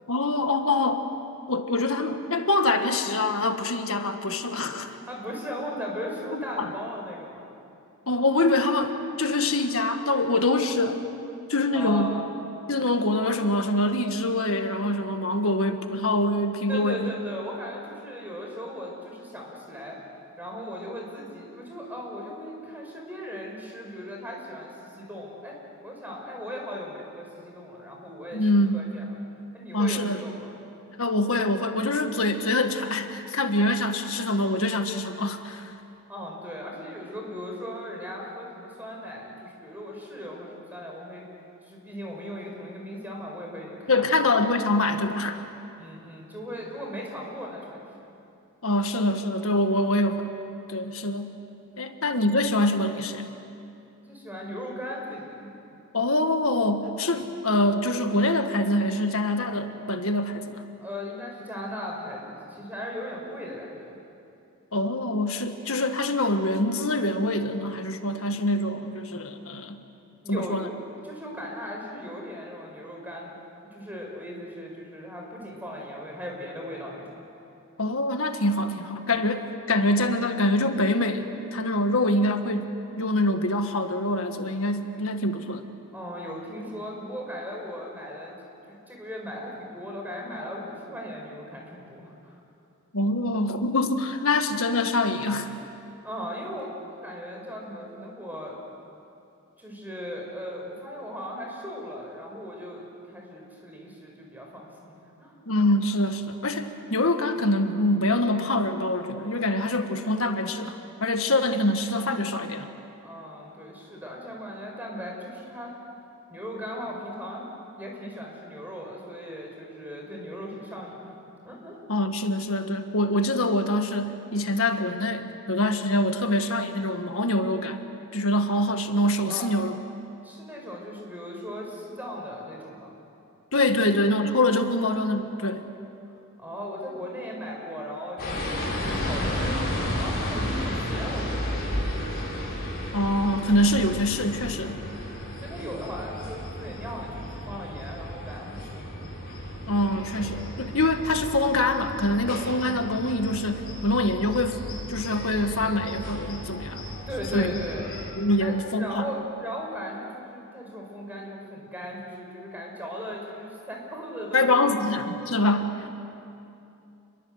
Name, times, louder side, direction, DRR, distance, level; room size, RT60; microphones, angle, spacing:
voice 1, 0.1-1.0 1.5-5.0 6.3-6.7 8.1-11.0 11.5-12.1 12.7-17.1 28.3-28.8 29.7-30.2 31.0-35.7 43.9-45.4 48.6-50.4 50.7-51.3 51.8-53.2 55.9-60.6 64.7-69.8 70.3-70.6 77.8-85.6 92.9-95.5 105.5-112.7 121.9-127.8 128.1-129.8 133.5-135.6 142.9-144.7 149.7-154.6 154.9-156.8 157.3-157.5 158.2-159.1 164.3-165.9, left 2 dB, 70° left, 7 dB, 1.7 m, -25 dB
voice 2, 5.1-7.5 11.7-12.2 16.7-20.0 20.4-25.6 25.8-29.1 29.5-30.5 36.1-41.2 41.6-44.1 45.8-48.1 54.0-55.5 60.8-64.0 70.2-70.6 71.0-73.3 73.7-77.2 85.9-88.3 88.7-92.4 96.0-98.6 99.6-105.4 113.0-115.7 116.3-117.5 117.7-121.1 121.4-121.8 129.3-129.5 130.2-133.0 136.4-142.0 145.4-149.0 157.1-157.9 158.4-164.8, equal, 10° right, -1 dB, 5.0 m, -37 dB
sound 1, 138.2-158.1, left 1 dB, 45° left, 8.0 m, -33 dB
29.0 x 22.0 x 8.0 m, 2.7 s
head